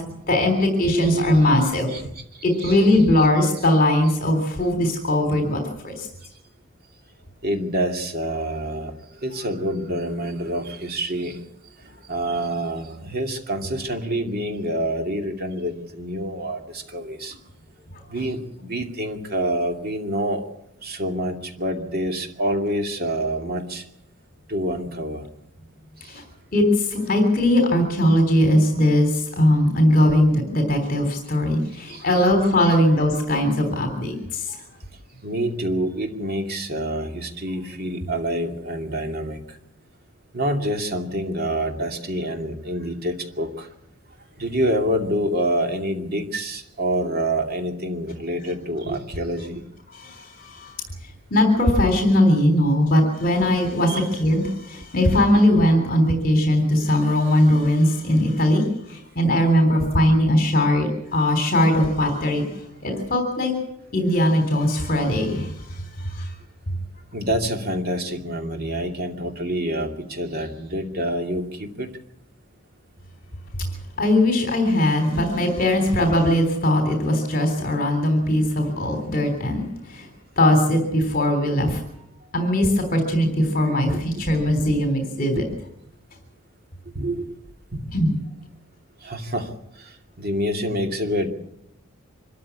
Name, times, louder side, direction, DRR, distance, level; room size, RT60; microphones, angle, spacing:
voice 1, 0.3-1.9 2.4-6.1 26.1-26.2 26.5-34.6 49.9-50.7 51.3-62.5 62.8-63.5 63.9-65.8 66.1-66.3 74.0-80.1 80.4-81.8 82.3-85.4 87.9-88.2, left 1 dB, 45° left, 5 dB, 3.5 m, -20 dB
voice 2, 0.8-1.4 1.9-2.0 2.3-2.8 7.4-11.5 11.8-17.3 18.1-20.4 20.8-23.8 24.5-25.3 26.0-26.2 31.8-32.3 35.2-39.6 40.3-43.7 44.4-49.6 53.9-54.1 54.3-54.5 67.1-71.9 81.9-82.1 83.6-83.8 85.3-85.5 86.9-87.4 87.7-87.8 89.0-91.3, right 1 dB, 45° right, 4 dB, 2.6 m, -27 dB
25.0 x 13.5 x 8.4 m, 0.79 s
head